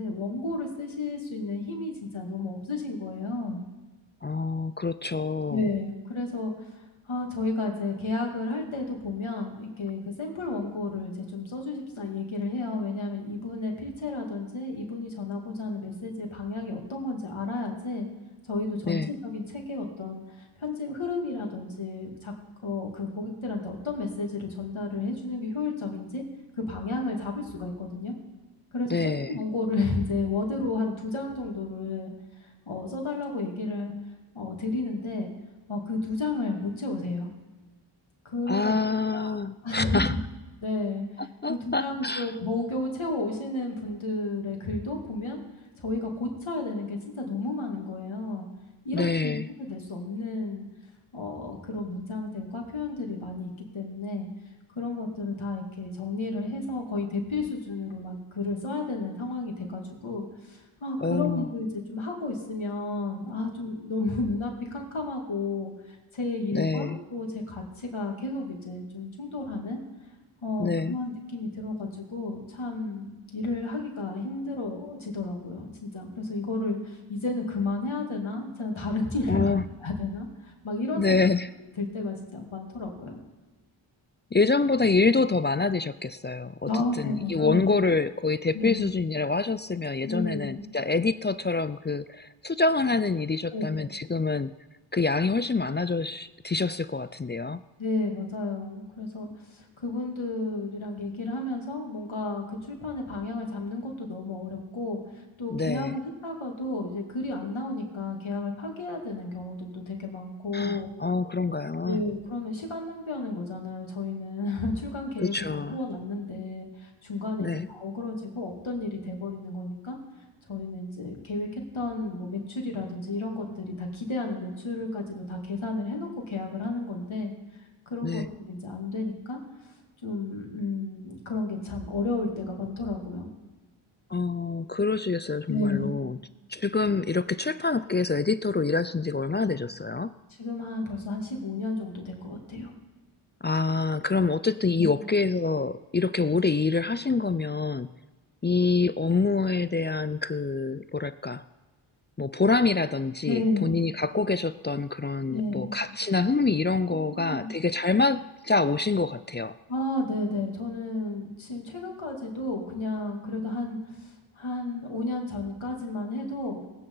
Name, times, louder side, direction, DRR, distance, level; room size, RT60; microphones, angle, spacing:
voice 1, 0.0-3.6 5.5-6.7 7.1-18.1 18.5-20.2 20.6-22.3 22.6-26.2 26.7-28.1 28.7-32.1 32.7-33.9 34.3-35.3 35.7-37.3 38.2-38.7 39.1-39.3 39.6-40.2 40.6-41.2 41.5-45.4 45.8-48.5 48.8-50.6 51.1-54.3 54.8-69.8 70.4-79.6 79.8-81.2 81.6-83.2 86.6-87.7 88.5-88.9 90.0-90.7 93.5-93.8 97.8-105.0 105.4-110.9 111.9-120.0 120.5-127.3 127.9-129.4 130.0-133.3 135.5-135.9 140.4-142.7 144.8-144.9 153.3-153.8 155.3-155.8 157.1-157.5 159.7-166.6, left 3 dB, 70° left, 1 dB, 2.6 m, -32 dB
voice 2, 4.2-5.7 18.9-19.1 28.9-29.4 38.5-40.1 41.4-42.3 48.9-49.5 61.0-61.5 66.5-67.0 70.6-71.0 79.3-79.6 81.0-81.5 84.3-86.7 87.0-94.5 94.9-97.6 105.5-106.0 110.5-112.0 115.2-115.8 117.4-117.7 128.0-128.3 134.1-136.2 136.5-140.1 143.4-147.9 148.4-151.4 152.2-159.6, left 4 dB, 25° left, 15 dB, 0.4 m, -26 dB
20.0 x 8.8 x 4.0 m, 1.2 s
cardioid pair, 45°, 50 cm